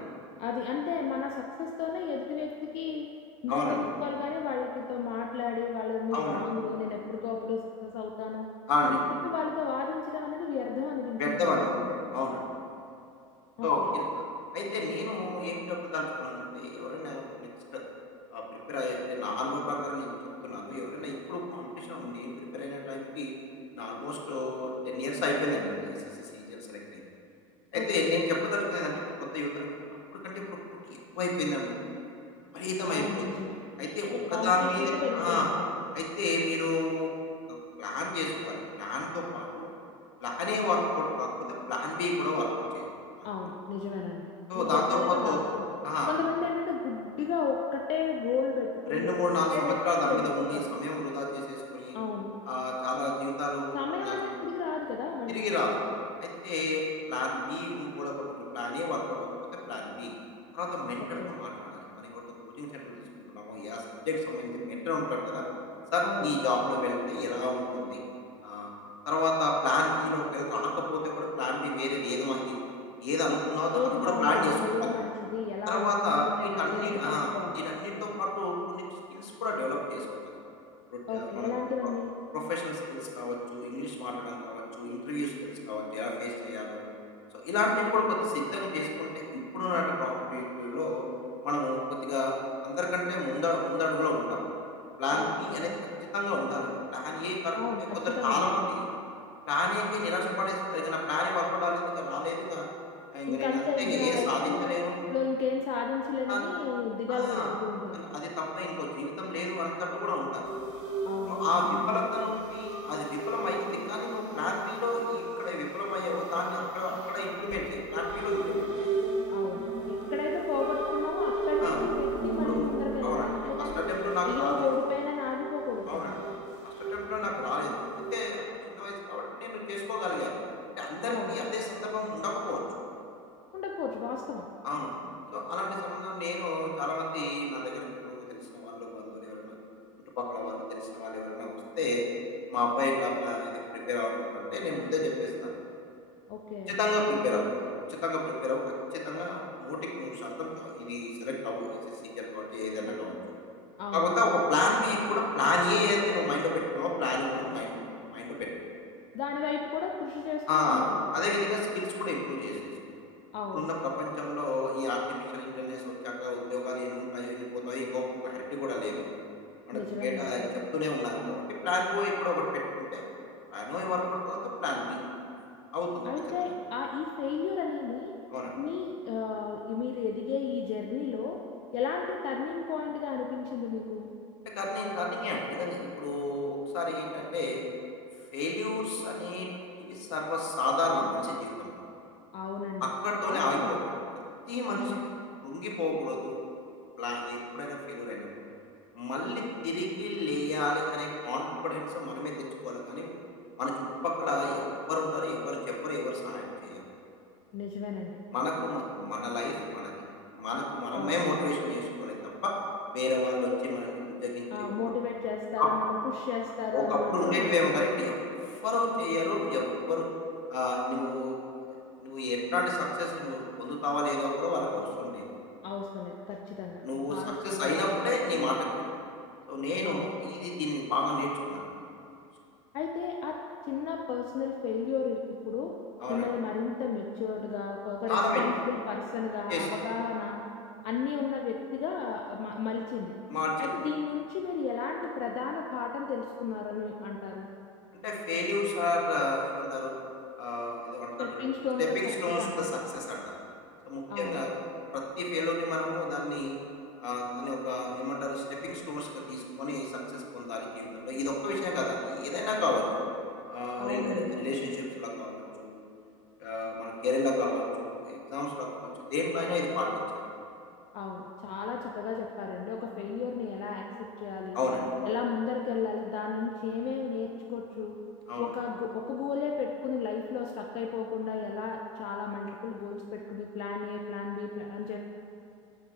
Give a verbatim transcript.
అది అంటే మన సక్సెస్‌తోనే ఎదుటి వ్యక్తికి ఇంకా అవునండి. చెప్పుకోవాలి గానీ, వాళ్ళతో మాట్లాడి, వాళ్ళు "మీరు అవునండి. రాంగు, నేను ఎప్పటికో అప్పుడు సక్సెస్ అవుతాను" అని అవునండి. చెప్పి వాళ్ళతో వాదించడం అనేది వ్యర్థం అనిపించింది నాకు. వ్యర్థమంటారు. అవునండి. So, okay. ఇల్ అయితే నేను ఏం చెప్పదలుచుకున్నానంటే, ఎవరైనా నెక్స్ట్ ఆహ్, ప్రిపేర్ అయితే నా అనుభవం ప్రకారం నేను చెప్తున్నాను. ఎవరైనా ఇప్పుడు కాంపిటీషన్ నేను ప్రిపేర్ అయిన టైంకి నా ఆల్మోస్ట్ పది ఇయర్స్ అయిపోయిందండి ఎస్ఎస్‌సి, సీజీఎల్ సెలెక్ట్ అయ్యి. అయితే ఓకే. నేను చెప్పదలుచుకున్నది ఏందంటే, ఇప్పుడు కొత్త యువతరం అప్పటికంటే ఇప్పుడు పోటీ ఎక్కువైపోయిందండి. విపరీతమైపోయింది. అవునండి. అయితే ఒక్కదాని మీదే కాంపిటీషన్ ఆ! పెరిగిపోయింది. అయితే మీరు ఒక ప్లాన్ చేసుకోవాలి. ప్లాన్‌తో పాటు ప్లానే వర్కౌట్ కాకపోతే ప్లాన్ బి కూడా వర్కౌట్ చేయాలి అవును. యాక్చువల్‌గా. నిజమేనండి. సో, మీరు దాంతో చెప్పిందైతే పాటు వాస్తవం. ఆ! కొంతమందేంటంటే గుడ్డిగా ఒక్కటే గోల్ పెట్టుకొని, రెండు, మూడు, నాలుగు ఒక్కటే సంవత్సరాలు దాని మీద ఉండి వెళ్ళిపోతారు. సమయం వృధా చేసేసుకొని అవును. ఆహ్, చాలా జీవితాలు సమయం అనేది నాశనం తిరిగి రాదు కదా! మళ్ళీ. తిరిగి రాదు. అయితే ప్లాన్ బి కూడా ఒకటుంటుంది. ప్లాన్ ఏ వర్కౌట్ అవ్వకపోతే ప్లాన్ బి. తర్వాత ఓకే. మెంటర్‌తో మాట్లాడాలి. మనం ఎవరితో కోచింగ్ సెంటర్ తీసుకుంటున్నామో, ఏ ఆ సబ్జెక్ట్ సంబంధించి మెంటర్ ఉంటాడు కదా! సార్ ఈ అవును. జాబ్‌లో వెళ్తే ఎలా ఉంటుంది? ఆహ్, తర్వాత ప్లాన్ బిలో ఒకవేళ రాకపోతే కూడా ప్లాన్ బి వేరేది ఏదో ఉంది. ఏది అనుకున్నావో దాన్ని ఏది కూడా ప్లాన్ బావుంటది? చేసుకో. ఏది మంచిది? ఎలా తర్వాత ముందుకెళ్ళాలి వీటన్ని అనేది ఆ! తెలుసుకోవాలి. వీటన్నిటితో పాటు కొన్ని స్కిల్స్ కూడా డెవలప్ చేసుకోవాలి. ఇప్పుడు డ ఓకే. మనకు ప్రొ ఎలాంటివండి? ప్రొఫెషనల్ స్కిల్స్ కావచ్చు, ఇంగ్లీష్ మాట్లాడడం కావచ్చు, ఇంటర్వ్యూ స్కిల్స్ కావచ్చు, ఎలా ఫేస్ చేయాలో. సో, ఇలాంటివి కూడా కొద్దిగా సిద్ధంగా చేసుకుంటే ఇప్పుడున్నటి కాంపిటేటివ్‌లో మనము కొద్దిగా అందరికంటే ముంద ముందడుగులో ఉంటాం. ప్లాన్ బి అనేది ఖచ్చితంగా ఉండాలండి. ప్లాన్ ఏ అవును. కరెక్టే కొందరు ఖచ్చితంగా ఉండాలి. చాలామంది ప్లాన్ ఏకి నిరాశ పడేసి ఇక నా ప్లానే వర్కౌట్ అవ్వలేదు. ఇంక రాలేదు ఇంక. ఇంక నేను ఇంకంతే అంతే ఇంక ఇంక ఏ సాధించలేను. నాకిప్పుడు ఇంకేం సాధించలేనని అది ఆ! దిగాలు పడిపోతూ ఉంటారు. అది తప్ప ఇంకో జీవితం లేదు అనేటట్టు కూడా ఉంటారు. సో, అవును. ఆ విఫలత నుండి అది విఫలమయింది. కానీ నువ్వు ప్లాన్ బిలో ఇక్కడ విఫలమయ్యావో దాన్ని అక్కడ అక్కడ ఇంప్లిమెంట్ చెయి. ప్లాన్ బిలో ఇంప్లిమెంట్ చెయి. అవును. ఎక్కడైతే పోగొట్టుకున్నామో అక్కడి ఆ! నుంచి వెతికి ఇప్పుడు మళ్ళీ ముందరికెళ్ళాలి. అవునండి. ఇప్పుడు ఫస్ట్ అంతేగాని అటెంప్ట్‌లో నాకు అయ్యో! రాలేదు. ఓడిపోయానని ఆగిపోకూడదు. అవునండి. ఫస్ట్ అటెంప్ట్‌లో నాకు రాలేదు. అయితే అప్పుడు చిన్న వయసు కాబట్టి నేను చేసుకోగలిగాను. అంటే అందరికీ అవును. అదే సందర్భం ఉండకపోవచ్చు. ఉండకపోవచ్చు వాస్తవం. అవును. సో, అలాంటి సమయంలో నేను చాలామంది నా దగ్గర ఇప్పుడు తెలిసిన వాళ్ళు, బంధువులు ఎవరైనా చుట్టుపక్కల వాళ్ళు తెలిసిన వాళ్ళు ఎవరైనా వస్తే, మా అబ్బాయి ఇట్లా ప్లా ఇది ప్రిపేర్ అవ్వమంటే నేను ముందే చెప్పేస్తాను. ఓకే. ఖచ్చితంగా ప్రిపేర్ అవ్వు. ఖచ్చితంగా ప్రిపేర్ అవ్వు. ఖచ్చితంగా నూటికి నూరు శాతం ఇది సెలెక్ట్ అవ్వు. ఎస్ఎస్‌సీ కావచ్చు, ఏదైనా కావచ్చు. అవును. కాకపోతే ఒక ప్లాన్ బి కూడా ప్లాన్ ఏ ఏదైతే నువ్వు మైండ్‌లో పెట్టుకున్నావో ప్లాన్ బి మైండ్ మైండ్‌లో పెట్టుకో. దాని వైపు కూడా కృషి చేస్తూ ఆ! ఉండాలి. అదే విధంగా స్కిల్స్ కూడా ఇంప్రూవ్ చేసేసుకో. అవును. ఇప్పుడున్న ప్రపంచంలో ఈ ఆర్టిఫిషియల్ ఇంటెలిజెన్స్ వచ్చాక ఉద్యోగాలు ఎన్నుంటాయో, ఎళ్ళిపోతాయో ఇంకొక క్లారిటీ కూడా లేదు. మనకు కేటా నిజమేనండి. చెప్తూనే ఉన్నారు. కాబట్టి ప్లాన్ ఓ ఇప్పుడు ఒకటి పెట్టుకుంటే, ప్లాన్ ఓ వర్కౌట్ కాకపోతే ప్లాన్ బి అవుతుంది అయితే ఖచ్చితంగా. ఆహ్, ఈ ఫెయిల్యూర్ అనేది అవునండి. మీ ఆహ్, మీరు ఎదిగే ఈ జర్నీలో ఎలాంటి టర్నింగ్ పాయింట్‌గా అనిపించింది మీకు? అంటే టర్నింగ్ టర్నింగే అండి. నిజంగా ఇప్పుడు ఒకసారి ఏంటంటే, ఫెయిల్యూర్స్ అనేటివి సర్వసాధారణం మనిషి జీవితంలో. అవునండి. అక్కడితోనే వాస్తవం. ఆగిపోకూడదు. ప్రతి మనిషి కృంగిపోకూడదు. ప్లా ఎప్పుడైనా ఫెయిల్యూర్ అయినప్పుడు. మళ్ళీ తిరిగి లేయాలి అనే కాన్ఫిడెన్స్ మనమే తెచ్చుకోవాలి కానీ, మన చుట్టుపక్కల ఎవ్వరు ఉండరు, ఎవరు చెప్పరు, ఎవరు సహాయం చేయరు. నిజమేనండి. మనకు మ మన లైఫ్ మనది. మనకు మనమే అవును. మోటివేషన్ చేసుకోవాలి తప్ప, వేరే వాళ్ళొచ్చి మనల్ని ఆ! బుజ్జగించి మోటివేట్ చేస్తారు. అప్ నన్ను పుష్ చేస్తారు అని ఒకప్పుడు మాత్రం ఉండేటివేమో కానీ ఇప్పుడు ఎవ్వరు చెయ్యరు. ఎవ్వరు ఆహ్, నువ్వు నువ్వు ఎట్లాంటి సక్సెస్ నువ్వు పొందుతావా లేదో కూడా వాళ్ళకవసరం లేదు. అవసరం లేదు. ఖచ్చితంగా. నువ్వు సక్సెస్ వాస్తవం. అయినప్పుడే నీ మాట వింటారు. సో, నేను ఇది దీన్ని బాగా నేర్చుకున్నాను. అయితే ఆ చిన్న పర్సనల్ ఫెయిల్యూర్ ఇప్పుడు అవునండి. మిమ్మల్ని మరింత మెచ్యూర్డ్‌గా, ఒక చాలా మెచ్యూర్ రెస్పాన్సిబుల్ పర్సన్‌గా, చేసింది. అవగాహన అన్నీ ఉన్న వ్యక్తిగా మ మలిచింది. అయితే మార్చింది. దీని నుంచి మీరు ఎలాంటి ప్రధాన పాఠం తెలుసుకున్నారని అంటారు? అంటే ఫెయిల్యూర్స్ ఆర్ ఏమంటారు ఆహ్, ఏదో అంటారు స్టెప్పింగ్ చూడండి. Stones to stepping success stones to అంటారు. సక్సెస్ అంటారు. సో, ముఖ్యంగా అవును. ప్రతి ఫెయిల్యూర్‌ని మనము దాన్ని ఆహ్, దాన్ని ఒక ఏమంటారు స్టెప్పింగ్ స్టోన్స్‌గా తీసుకొని సక్సెస్ పొందాలి జీవితంలో. ఇదొక్క విషయం కాదండి. ఏదైనా కావచ్చు. ఆహ్, రి అవునండి. రిలేషన్‌షిప్స్‌లో కావచ్చు, ఆహ్, మన కెరీర్‌లో కావచ్చు, ఎగ్జామ్స్‌లో కావచ్చు, దేంట్లో అయినా ఇది పాటించాలి. అవును. చాలా చక్కగా చెప్పారండి. ఒక ఫెయిల్యూర్‌ని ఎలా యాక్సెప్ట్ చేయాలి? అవునండి. ఎలా ముందరికెళ్ళాలి? దాని నుంచి ఏమేమి నేర్చుకోవచ్చు? ఒక అవును. గో ఒక గోలే పెట్టుకొని లైఫ్‌లో స్టక్ అయిపోకుండా ఎలా చాలా మల్టిపుల్ గోల్స్ పెట్టుకొని plan A, plan B, plan అని చెప్పి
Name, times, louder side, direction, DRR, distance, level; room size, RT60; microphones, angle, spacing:
voice 1, 0.4-3.1 3.4-8.5 8.9-11.8 13.6-13.9 27.7-28.1 32.9-33.5 34.3-35.7 43.2-45.7 46.1-50.7 51.9-52.3 53.7-55.5 61.0-61.4 66.0-66.3 73.7-77.6 81.1-82.2 95.1-95.7 97.5-98.6 103.3-104.7 105.1-108.0 111.0-112.1 119.3-123.8 124.2-126.2 131.1-131.4 133.5-134.5 146.3-146.8 153.8-154.1 159.1-161.0 163.3-163.7 169.7-170.4 176.0-178.1 178.6-181.4 181.7-184.1 192.3-192.9 193.2-193.8 194.7-195.0 207.5-208.1 210.9-211.2 214.5-217.7 225.6-226.8 227.1-228.2 229.8-230.1 232.7-233.4 233.7-235.7 236.1-240.4 240.8-243.2 243.6-247.5 251.2-252.1 252.4-252.6 254.1-254.4 263.8-264.4 270.9-274.6 275.0-278.0 278.4-285.0, left 6 dB, 35° left, 2 dB, 0.4 m, -33 dB
voice 2, 3.5-3.8 6.1-6.5 8.7-9.0 11.2-11.8 12.1-12.4 13.6-14.0 14.5-17.8 18.3-20.1 20.4-23.3 23.7-27.0 27.7-29.8 30.1-30.6 30.9-31.7 32.5-33.3 33.8-35.5 35.9-37.1 37.5-39.7 40.2-42.9 43.1-43.3 44.5-45.4 45.8-46.1 48.9-52.0 52.5-54.1 55.3-55.8 56.2-59.3 59.7-60.1 60.5-62.9 63.3-65.4 65.9-68.0 68.4-68.7 69.1-72.6 73.0-74.9 75.7-78.8 79.1-80.3 80.9-81.5 81.8-81.9 82.3-86.8 87.3-91.1 91.4-92.4 92.6-94.4 95.0-95.8 96.1-97.6 97.9-98.9 99.5-102.6 103.1-105.0 106.3-106.4 107.1-107.5 107.9-110.5 111.3-118.7 121.6-121.9 122.4-122.7 123.0-123.4 123.8-124.7 125.9-126.1 126.9-127.8 128.1-130.4 130.8-132.6 134.6-135.0 135.3-139.5 140.2-142.1 142.5-145.5 146.7-147.5 147.9-153.1 153.9-158.5 160.5-160.8 161.1-162.7 163.5-169.1 169.7-170.4 170.7-173.0 173.5-175.0 175.7-176.1 176.4-176.5 178.3-178.5 184.5-187.6 188.3-189.5 189.8-191.7 192.8-193.9 194.5-195.0 195.4-196.4 197.0-198.3 198.9-203.1 203.6-206.8 208.3-209.9 210.3-212.2 212.4-212.5 212.9-214.7 215.6-215.7 216.7-218.2 218.4-220.1 220.5-221.4 222.0-225.2 226.8-229.0 229.5-231.7 236.0-236.3 238.1-238.4 239.5-239.8 243.3-243.8 248.0-249.9 250.4-251.4 251.8-253.4 253.8-254.5 254.9-256.5 257.0-262.9 263.5-265.9 266.4-270.0 274.5-274.9 278.3-278.5, left 2 dB, 60° left, 0 dB, 1.0 m, -31 dB
sound 1, 110.4-128.2, right 3 dB, 60° right, 1.1 m, -35 dB
6.3 x 4.3 x 4.1 m, 2.5 s
figure-of-eight pair, 75°, 17 cm